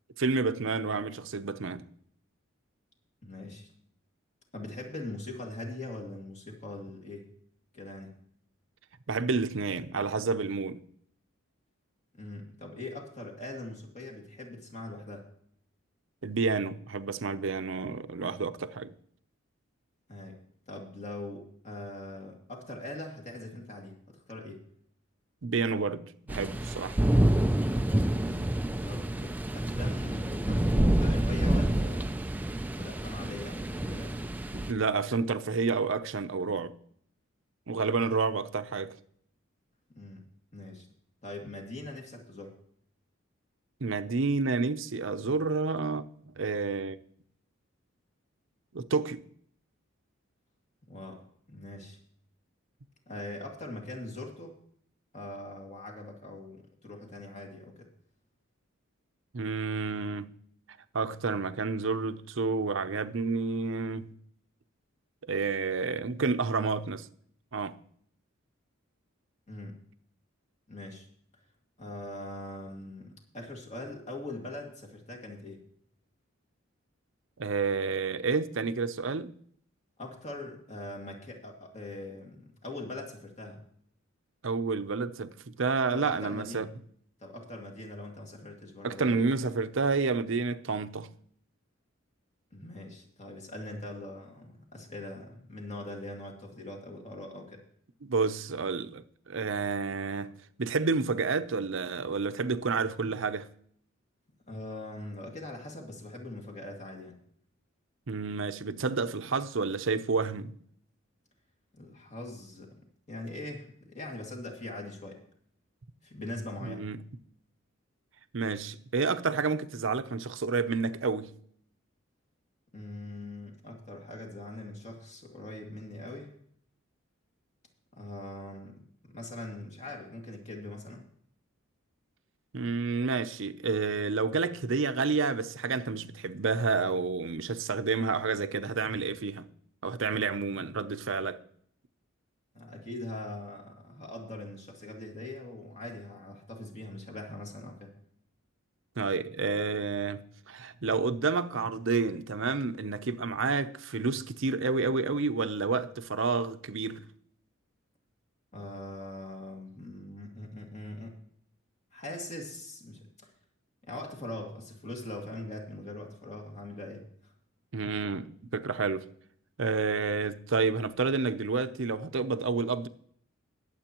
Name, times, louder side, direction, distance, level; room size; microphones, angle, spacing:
voice 1, 0.2-1.8 9.1-10.8 16.2-18.9 25.4-27.0 34.5-36.7 37.7-39.0 43.8-47.0 48.7-49.2 59.3-60.3 60.9-64.1 65.2-67.1 67.5-67.8 77.4-79.3 84.4-86.7 88.8-91.1 98.0-100.3 100.6-103.5 108.1-110.5 116.6-117.1 118.3-121.4 132.5-139.5 139.8-141.4 149.0-157.1 167.7-169.1 169.6-172.9, right 4 dB, 65° right, 0.7 m, -30 dB
voice 2, 3.2-3.7 4.5-7.3 7.7-8.1 12.2-15.2 20.1-20.4 20.7-24.6 28.3-28.5 28.8-32.3 32.8-34.3 40.0-40.2 40.5-40.9 41.2-42.5 50.9-52.0 53.1-54.5 55.1-57.9 69.5-69.8 70.7-71.1 71.8-75.6 80.0-83.6 85.9-86.7 87.2-89.2 92.5-97.6 104.5-107.2 111.8-112.7 113.1-115.2 116.0-116.9 122.7-126.3 128.0-128.8 129.0-131.1 142.5-147.9 158.5-161.2 161.9-163.3 163.9-167.3, left 2 dB, 35° left, 2.2 m, -42 dB
sound 1, 26.3-34.7, right 1 dB, 10° right, 0.4 m, -28 dB
21.0 x 7.7 x 3.0 m
head